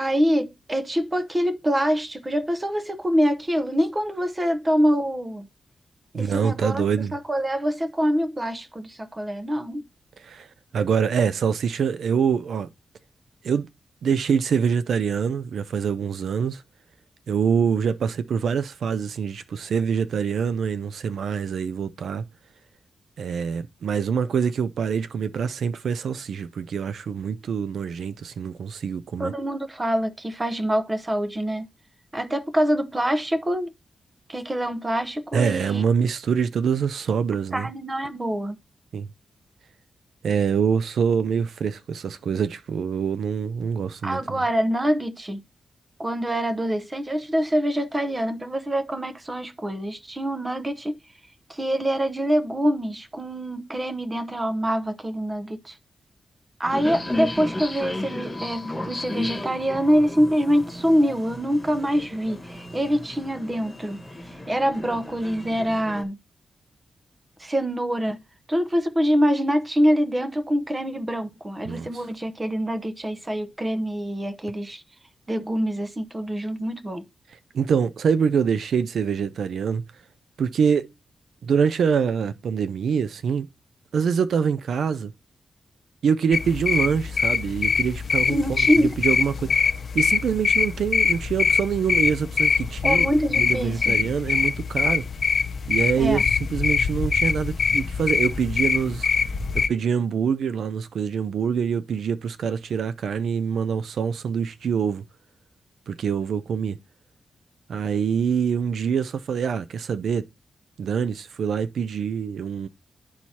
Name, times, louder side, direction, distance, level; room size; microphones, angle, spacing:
voice 1, 0.0-5.5 6.1-6.8 7.1-9.9 29.2-31.7 32.1-33.7 34.3-35.8 37.5-38.6 44.0-45.4 46.0-50.9 51.5-55.8 56.6-64.0 64.5-66.2 67.4-68.2 68.5-74.8 75.3-77.0 88.3-89.0 92.8-94.0 96.0-96.2, equal, 20° right, 0.7 m, -25 dB
voice 2, 6.1-7.1 10.2-10.5 10.7-12.7 13.4-13.7 14.0-16.6 17.3-22.3 23.2-29.3 35.3-37.7 38.9-39.1 40.2-44.4 71.6-72.1 77.5-79.8 80.4-80.9 81.4-83.5 83.9-85.1 86.0-89.7 89.9-93.1 93.4-95.0 95.7-99.1 99.5-105.0 105.9-106.8 107.7-110.3 110.8-112.7, right 6 dB, 85° right, 0.4 m, -25 dB
sound 1, 56.6-66.0, left 1 dB, 5° left, 1.4 m, -34 dB
sound 2, 86.3-99.7, left 6 dB, 55° left, 0.5 m, -23 dB
11.0 x 4.5 x 2.8 m
wide cardioid pair, 125°, 0 cm